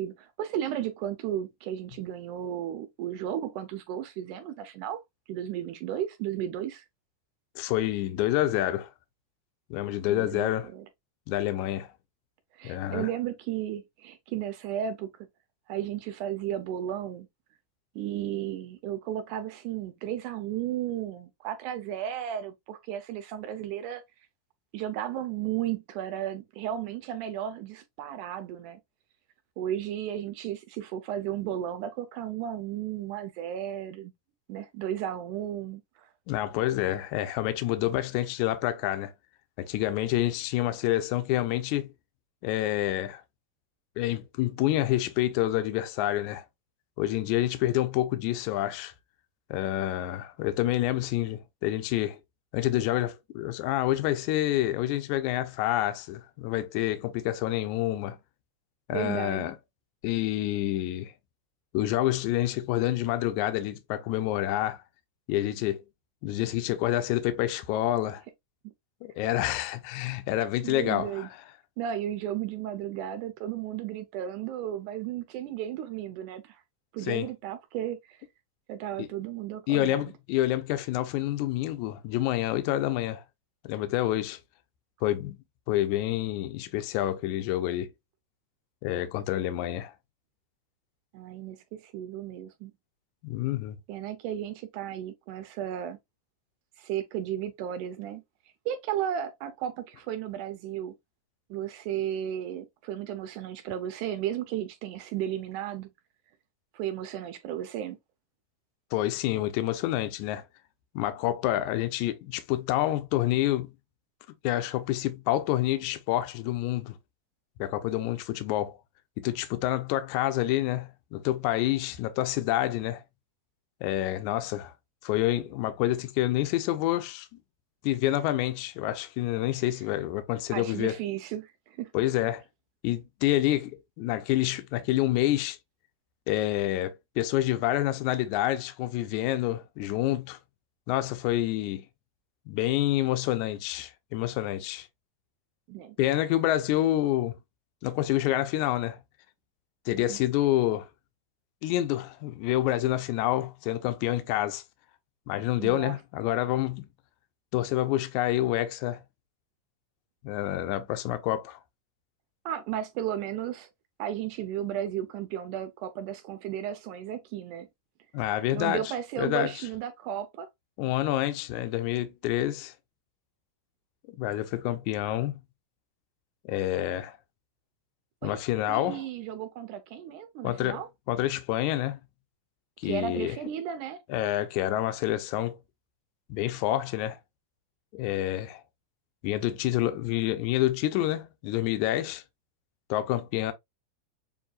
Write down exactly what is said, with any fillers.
Você lembra de quanto que a gente ganhou o jogo? Quantos gols fizemos na final de dois mil e vinte e dois? dois mil e dois? Foi dois a zero. Lembro de dois a zero da Alemanha. É. Eu lembro que, que nessa época a gente fazia bolão e eu colocava assim três a um, quatro a zero, porque a seleção brasileira jogava muito, era realmente a melhor disparado, né? Hoje a gente, se for fazer um bolão, vai colocar um a um, um a zero, né? dois a um. Não, pois é, é, realmente mudou bastante de lá pra cá, né? Antigamente a gente tinha uma seleção que realmente é, é, impunha respeito aos adversários, né? Hoje em dia a gente perdeu um pouco disso, eu acho. Uh, eu também lembro, assim, da gente, antes dos jogos, ah, hoje vai ser, hoje a gente vai ganhar fácil, não vai ter complicação nenhuma. Uh, e os jogos, a gente acordando de madrugada ali para comemorar, e a gente, no dia seguinte, acordar cedo para ir para a escola. Era, era muito legal. Não, e o jogo de madrugada, todo mundo gritando, mas não tinha ninguém dormindo, né? Podia Sim. gritar porque já tava e, todo mundo acordado. E eu lembro, e eu lembro que a final foi num domingo, de manhã, oito horas da manhã. Eu lembro até hoje. Foi, foi bem especial aquele jogo ali, é, contra a Alemanha. Ah, inesquecível mesmo. Uhum. Pena que a gente tá aí com essa seca de vitórias, né? E aquela, a Copa que foi no Brasil, você, foi muito emocionante pra você? Mesmo que a gente tenha sido eliminado, foi emocionante pra você? Foi sim, muito emocionante, né? Uma Copa, a gente disputar um torneio, que acho que é o principal torneio de esportes do mundo, que é a Copa do Mundo de Futebol. E tu disputar na tua casa ali, né? No teu país, na tua cidade, né? É, nossa, foi uma coisa assim que eu nem sei se eu vou viver novamente. Eu acho que nem sei se vai, vai acontecer de eu Acho viver. difícil. Pois é. E ter ali, naqueles, naquele um mês, é, pessoas de várias nacionalidades convivendo junto. Nossa, foi bem emocionante. Emocionante. É. Pena que o Brasil não conseguiu chegar na final, né? Teria sido lindo ver o Brasil na final, sendo campeão em casa. Mas não deu, né? Agora vamos torcer para buscar aí o Hexa na, na próxima Copa. Ah, mas pelo menos a gente viu o Brasil campeão da Copa das Confederações aqui, né? Ah, Não deu verdade, pra ser o verdade. gostinho da Copa. Um ano antes, né? Em dois mil e treze, o Brasil foi campeão é, numa final E jogou contra quem mesmo na contra, final? contra a Espanha, né? Que era a Que, preferida, né? é, que era uma seleção bem forte, né? É, vinha do título, vinha, vinha do título, né? De dois mil e dez, atual campeã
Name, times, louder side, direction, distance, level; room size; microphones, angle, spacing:
voice 1, 0.0-5.0 5.3-6.9 10.1-10.9 12.5-15.1 15.7-17.3 18.0-24.0 24.7-28.8 29.6-34.1 34.5-36.1 58.9-59.4 68.6-68.7 70.6-71.3 71.8-76.6 76.9-78.2 78.7-80.0 91.1-92.7 93.9-96.0 96.8-98.2 98.7-101.0 101.5-105.9 106.7-108.0 130.5-131.9 145.7-146.0 150.1-150.2 155.6-156.0 162.5-163.7 164.0-167.7 168.5-170.5 178.2-178.4 178.7-180.9 182.8-184.0, right 11 dB, 75° right, 2.1 m, -34 dB
voice 2, 7.6-8.9 9.7-10.7 11.3-11.9 12.6-13.1 36.3-39.1 39.6-41.9 42.4-43.2 44.0-46.4 47.0-48.9 49.5-52.2 52.5-58.2 58.9-59.6 60.0-61.1 61.7-64.8 65.3-65.8 66.2-68.2 69.0-71.3 77.1-77.3 79.0-79.1 79.7-83.2 83.6-84.4 85.0-85.4 85.7-87.9 88.8-89.9 93.2-93.8 108.9-110.5 111.0-113.7 114.4-117.0 117.6-118.8 119.2-123.0 123.8-124.7 125.0-127.3 127.8-131.0 131.9-132.4 132.8-135.6 136.3-140.4 140.9-141.8 142.5-144.9 146.0-147.4 147.8-149.0 149.9-150.9 151.6-154.6 155.3-156.9 157.5-159.0 160.2-161.6 168.1-169.5 170.8-172.7 174.1-175.4 176.5-177.2 178.2-179.0 180.4-180.8 181.1-182.0 182.8-183.4 184.1-185.6 186.3-187.2 187.9-188.6 189.2-192.2 192.9-193.5, left 14 dB, 80° left, 1.9 m, -28 dB
7.1 x 2.6 x 2.4 m
omnidirectional pair, 3.9 m